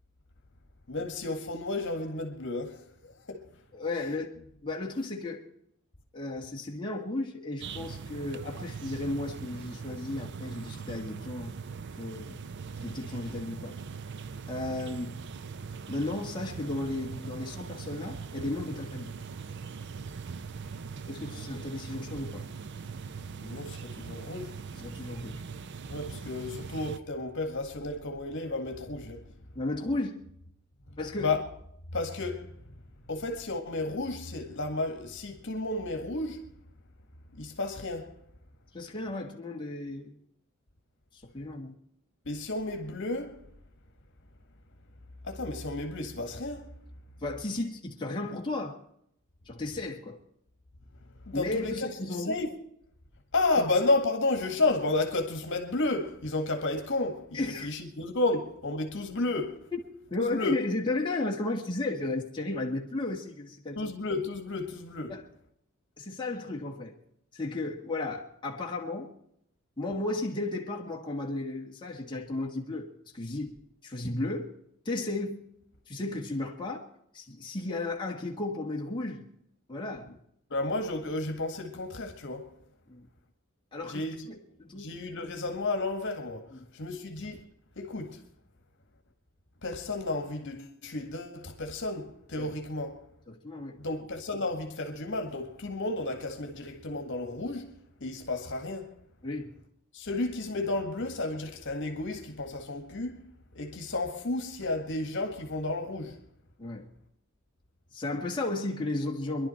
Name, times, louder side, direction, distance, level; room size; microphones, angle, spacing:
voice 1, 0.9-3.5 21.3-21.5 23.4-24.6 25.9-29.3 31.2-31.4 31.9-32.7 33.1-36.5 37.3-38.2 42.3-43.5 45.2-46.7 50.9-52.6 53.3-59.7 60.2-60.6 63.8-65.2 80.5-82.5 83.8-84.3 84.7-87.5 87.8-88.2 89.6-93.1 93.8-97.7 98.0-99.0 99.9-103.2 103.5-106.2, left 2 dB, 65° left, 1.9 m, -32 dB
voice 2, 3.7-4.3 4.6-5.4 6.1-11.5 12.0-12.4 12.8-13.8 14.5-15.2 15.9-19.1 21.1-22.4 24.7-25.4 29.6-30.2 31.0-31.3 38.7-40.2 41.2-41.8 47.2-48.8 49.5-50.2 51.3-52.3 53.6-53.7 57.3-57.7 59.7-59.8 60.1-63.8 65.1-65.2 66.0-67.0 67.3-69.1 69.8-72.9 73.1-73.5 73.8-74.5 74.9-75.4 75.9-76.9 77.1-79.3 79.7-80.1 82.9-83.1 83.7-85.0 86.5-86.7 92.4-92.5 93.3-93.8 99.2-99.6 106.6-106.9 107.9-109.5, left 2 dB, 25° left, 1.9 m, -34 dB
sound 1, 7.6-27.0, right 5 dB, 55° right, 0.5 m, -41 dB
25.0 x 11.5 x 4.5 m
head